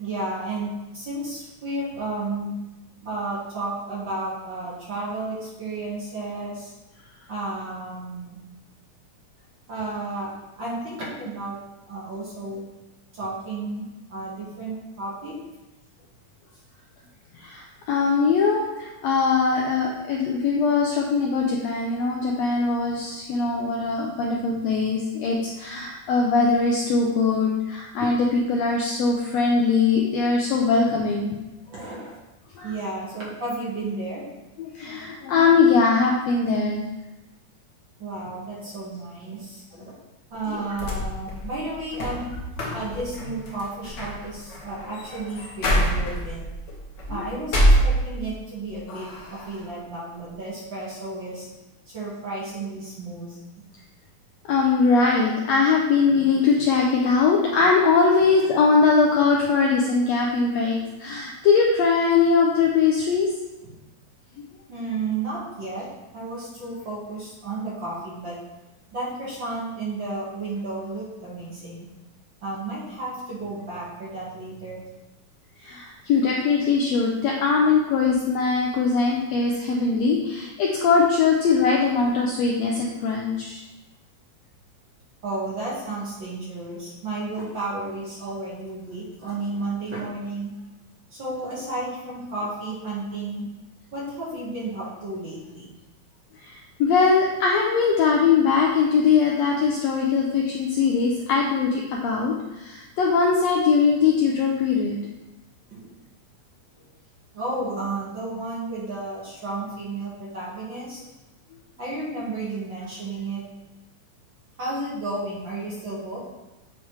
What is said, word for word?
Yeah, and since we um uh talked about uh travel experiences, um uh I'm thinking about uh, also talking a different topic. Um, you know, uh, uh, it, we was talking about Japan. You know, Japan was, you know, what a wonderful place. It's uh, weather is too good, and the people are so friendly. They are so welcoming. Yeah, so have you been there? Um, yeah, I have been there. Wow, that's so nice. Um, by the way, um, uh, this new coffee shop is uh, actually pretty worth it. Uh, I was expecting it to be a bit of a letdown, but the espresso is surprisingly smooth. Um, right. I have been meaning to check it out. I'm always on the lookout for a decent cafe breaks. Did you try any of their pastries? Hmm, not yet. I was too focused on the coffee, but that croissant in the window looked amazing. Uh, might have to go back for that later. You definitely should. The almond croissant, croissant is heavenly. It's got just the right amount of sweetness and crunch. Oh, that sounds dangerous. My willpower is already weak on a Monday morning. So, aside from coffee hunting, what have you been up to lately? Well, I have been diving back into the that historical fiction series I told you about, the one set during the Tudor period. Oh, uh, the one with the strong female protagonist? I remember you mentioning it. How's it going? Are you still hooked?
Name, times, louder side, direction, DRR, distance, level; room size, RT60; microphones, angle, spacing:
voice 1, 0.0-2.6 3.0-6.7 7.3-8.4 9.7-11.6 11.8-12.6 13.1-15.4 31.7-32.1 32.6-34.2 38.0-39.9 40.3-42.3 42.7-46.5 47.1-51.5 51.9-53.4 63.6-63.7 64.7-65.9 66.1-68.4 68.9-71.9 72.4-74.8 85.2-90.5 91.1-93.4 93.9-95.7 105.7-105.8 107.3-111.0 111.8-113.4 114.6-116.2, right 2 dB, 45° right, -7 dB, 1.7 m, -32 dB
voice 2, 17.3-31.3 32.6-32.7 34.6-36.8 40.5-40.6 42.6-42.7 47.1-47.3 54.5-63.3 75.6-83.6 91.6-91.7 96.4-105.0, left 5 dB, 80° left, -1 dB, 1.5 m, -21 dB
sound 1, 40.5-48.5 48.9-49.7, equal, 55° left, 1.2 m, -26 dB
8.6 x 3.2 x 4.7 m, 1.0 s
omnidirectional pair, 3.7 m